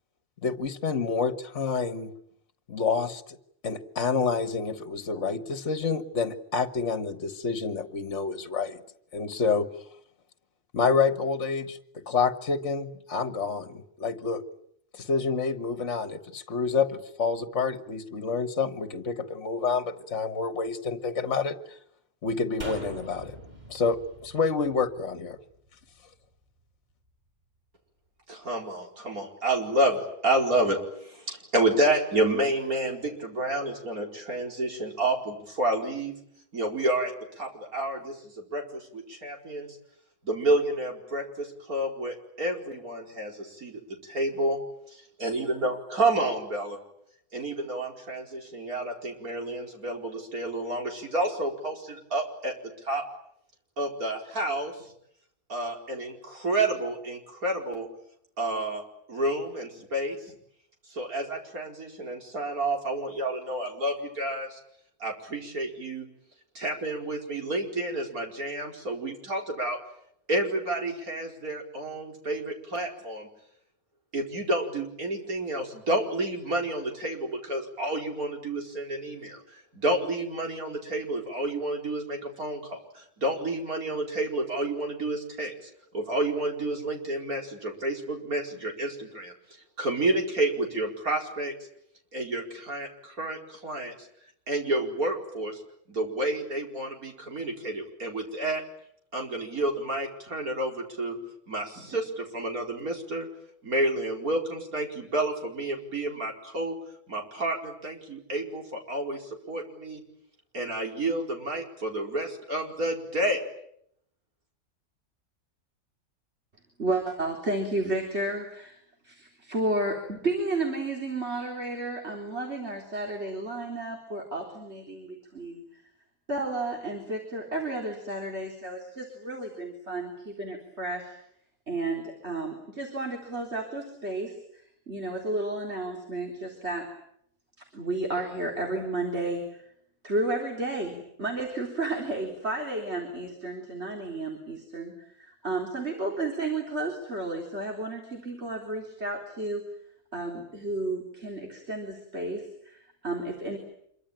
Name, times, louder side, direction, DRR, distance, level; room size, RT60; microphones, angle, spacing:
voice 1, 0.4-2.1 2.7-3.4 3.6-8.8 9.1-9.7 10.7-14.4 14.9-21.6 22.2-23.4 23.7-25.4, left 5 dB, 55° left, 10 dB, 1.7 m, -28 dB
sound 1, 22.6-25.9 26.2-26.3, right 1 dB, 30° right, 4.1 m, -43 dB
voice 2, 28.3-36.2 36.5-39.8 40.2-44.6 45.2-46.8 47.3-52.5 52.8-53.0 53.8-54.7 55.5-57.9 58.4-58.8 59.1-60.2 60.9-64.6 65.0-66.1 66.6-69.8 70.3-73.3 74.1-85.5 85.9-89.3 89.8-91.5 92.1-93.9 94.5-95.6 95.9-98.6 99.1-101.2 101.5-103.3 103.6-106.8 107.1-110.0 110.5-113.4, right 1 dB, 90° right, 1 dB, 5.2 m, -30 dB
voice 3, 116.8-125.8 126.3-131.2 131.7-136.9 137.6-139.7 140.0-149.6 150.1-153.6, right 2 dB, 50° right, 1 dB, 4.1 m, -32 dB
26.5 x 23.5 x 9.0 m, 0.71 s
omnidirectional pair, 1.5 m